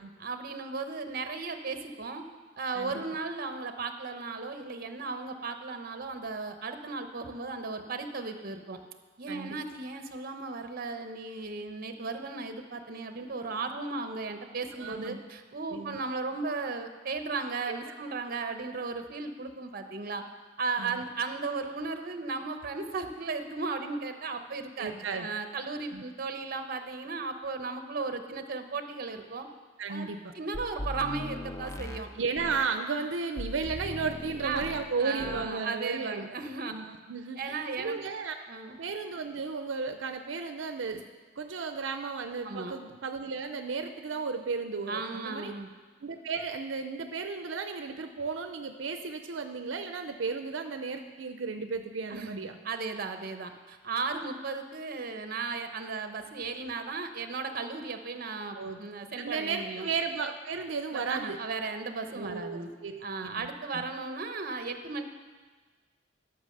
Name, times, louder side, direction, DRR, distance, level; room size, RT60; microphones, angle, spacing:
voice 1, 0.2-2.2 2.6-8.8 9.2-20.2 20.6-29.5 29.9-30.1 30.3-32.1 34.4-34.6 35.0-36.7 37.4-38.0 38.5-38.8 42.4-42.8 44.9-45.7 52.1-52.4 52.6-59.9 60.9-62.7 63.0-65.0, right 4 dB, 50° right, 7 dB, 0.8 m, -35 dB
voice 2, 9.3-9.6 14.8-15.2 15.7-16.0 17.7-17.8 20.8-21.0 24.8-25.3 25.9-26.0 29.8-30.2 32.2-36.4 36.7-38.3 38.8-41.0 41.4-45.5 46.0-52.6 58.6-58.8 59.2-61.4 62.1-63.8, right 4 dB, 85° right, 7 dB, 0.6 m, -34 dB
sound 1, 30.5-32.7 33.4-34.9 35.2-35.5, left 1 dB, 15° left, 0.5 m, -39 dB
11.5 x 6.0 x 6.6 m, 1.4 s
head